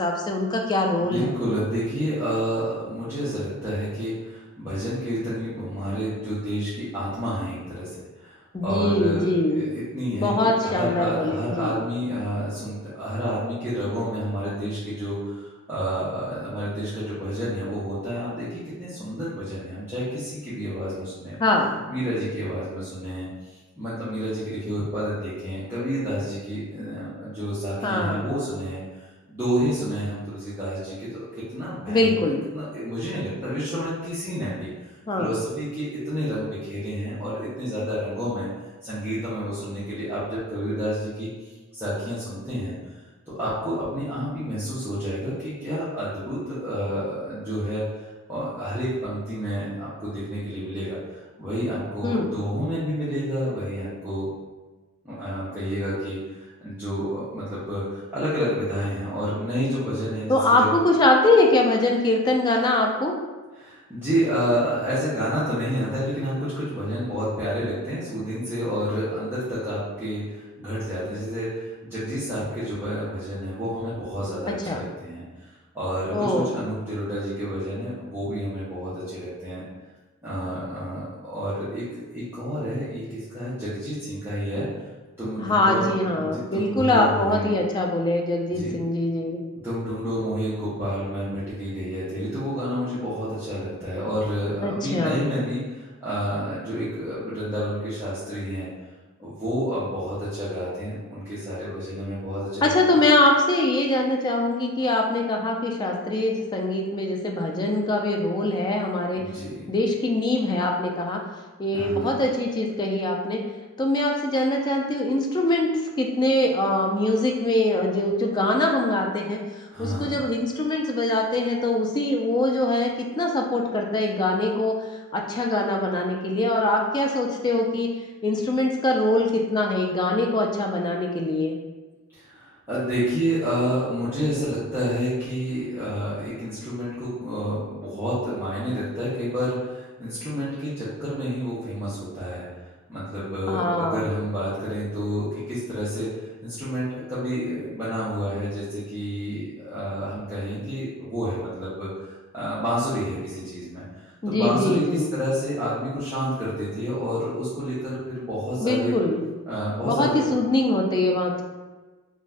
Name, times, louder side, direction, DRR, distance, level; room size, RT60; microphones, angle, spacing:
voice 1, 0.0-1.3 8.5-9.6 10.1-11.7 21.4-21.7 27.8-28.3 31.9-32.4 35.1-35.3 52.0-52.3 60.3-63.2 74.5-74.8 76.1-76.5 85.4-89.4 94.6-95.2 102.6-109.2 109.7-111.2 111.6-113.4 113.8-115.7 116.0-119.4 119.8-122.9 123.2-124.8 125.1-127.9 128.2-131.5 143.5-144.1 154.2-155.1 158.6-159.2 159.8-161.4, left 2 dB, 20° left, 1 dB, 0.3 m, -23 dB
voice 2, 1.0-21.3 21.8-38.5 38.8-42.7 43.3-54.3 55.0-60.8 63.6-75.5 75.7-79.6 80.2-84.7 85.2-85.9 86.2-87.5 88.5-88.8 89.6-98.7 99.2-103.0 109.1-109.7 111.7-112.2 119.7-120.2 132.1-142.5 142.9-159.0 159.5-160.1, equal, 10° right, -13 dB, 0.6 m, -29 dB
2.5 x 2.2 x 3.3 m, 1.2 s
head